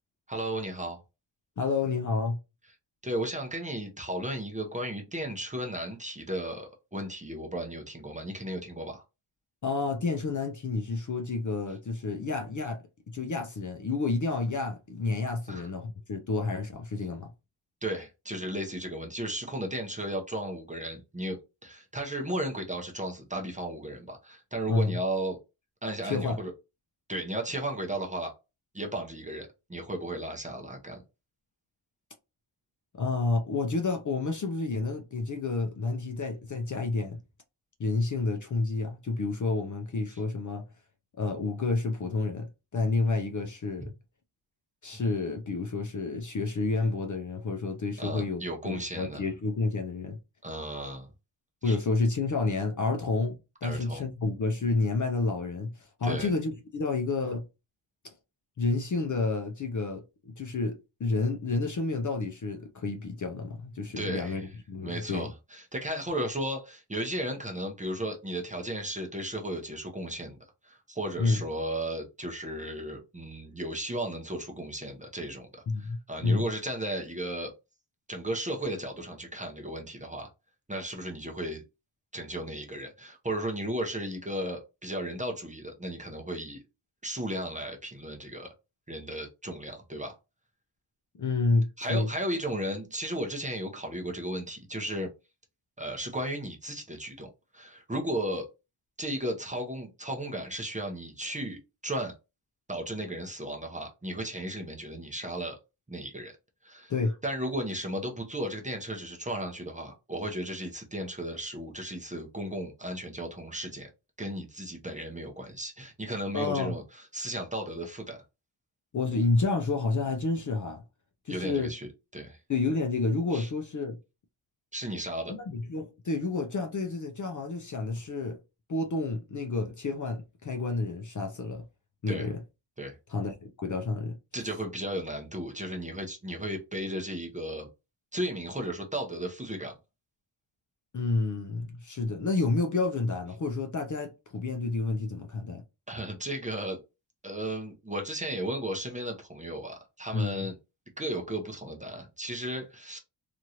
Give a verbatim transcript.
Hello，你好。Hello，你好。对，我想跟你讨论一个关于电车难题的问题，我不知道你有听过吗？你肯定有听过吧？哦，电车难题，你是说这个就是压压就压死人？如果一定要压碾压死人的话，是多还是少？是这个吗？对，就是类似于这个问题，就是失控的电车要撞五个人，你有，它是默认轨道是撞死，打比方五个人吧，但如果你嗯，要按下切换。按钮或者，对，你要切换轨道的话，也绑着一个人，你会不会拉下拉杆？啊，我觉得我们是不是也能给这个难题再再加一点人性的冲击啊？就比如说，我们可以说什么，呃，五个是普通人，但另外一个是是，比如说是学识渊博的人，或者说对社会呃，有有贡有什么献的，杰出贡献的人。嗯，或者说是青少年、儿童，但是剩儿童，下五个是年迈的老人。好，这对，个就涉及到一个人性的这个，就是人人的生命到底是可以比较的吗？就是两个对，人的生命，对，没错。得看，或者说有一些人可能，比如说你的条件是对社会有杰出贡献的，或者嗯说就是嗯有希望能做出贡献的这种的啊。你如果嗯嗯，是站在一个整个社会的角度上去看这个问题的话，那是不是你就会拯救那一个人？或者说你如果是一个比较人道主义的，那你可能会以数量来评论这个人的重量，对吧？嗯，对，还有还有一种人，其实我之前也有考虑过这个问题，就是，呃，是关于你自己的举动。如果这一个操控操控感是需要你去转，导致那个人死亡的话，你会潜意识里面觉得你杀了那一个人。对，但如果你什么都不做，这个电车只是撞上去的话，我会觉得这是一次电车的失误，这是一次公共安全交通事件，跟你自己本人没有关系，你可能没有这哦，种思想道德的负担，我你这样说好像还真是哈，就有点这个是去，对，对，有点这个。如果说是是你杀的。那你说对，如果这样，对对对，这样好像就想的是波动那个切换开关的人杀死了那个对人，对，躺在轨道上的人。这就会比较有难度，就是你会你会背着这一个罪名或者说道德的负罪感。嗯，是的。那有没有标准答案呢？或者说大家普遍对这个问题怎么看待？这个呃，我之前也问过身边的朋友啊，他嗯们各有各不同的答案。其实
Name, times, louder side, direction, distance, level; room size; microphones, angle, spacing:
voice 1, 0.3-1.0 3.0-9.0 15.5-15.7 17.8-25.4 25.8-26.5 27.1-28.3 28.7-31.0 40.1-40.2 48.0-49.2 50.4-51.1 51.6-51.8 53.6-54.0 56.0-56.3 64.0-64.5 64.8-70.4 70.6-77.5 78.1-80.3 80.7-81.6 82.1-86.6 87.0-88.5 88.9-90.2 91.8-95.1 95.8-98.5 99.0-102.1 102.7-105.6 105.9-106.4 106.6-106.9 107.2-113.9 114.2-118.2 121.3-121.9 122.1-122.4 123.3-123.5 124.7-125.3 132.1-132.3 132.8-133.0 134.3-137.7 138.1-139.7 145.9-146.8 147.2-150.6 151.0-153.0, right 1 dB, 15° right, 0.6 m, -35 dB
voice 2, 1.6-2.4 9.6-12.8 13.1-17.3 24.7-25.0 26.0-26.4 32.9-37.2 37.8-40.6 41.2-42.5 42.7-43.9 44.8-50.2 51.6-57.4 58.6-64.4 64.7-65.3 71.2-71.4 75.7-76.4 91.2-92.1 106.9-107.1 116.3-116.7 118.9-120.8 121.3-121.7 122.5-124.0 125.3-128.4 128.7-131.6 132.0-132.4 133.1-134.1 140.9-145.6 150.1-150.4, left 3 dB, 40° left, 0.5 m, -30 dB
3.0 x 2.5 x 2.7 m
wide cardioid pair, 125°, 48 cm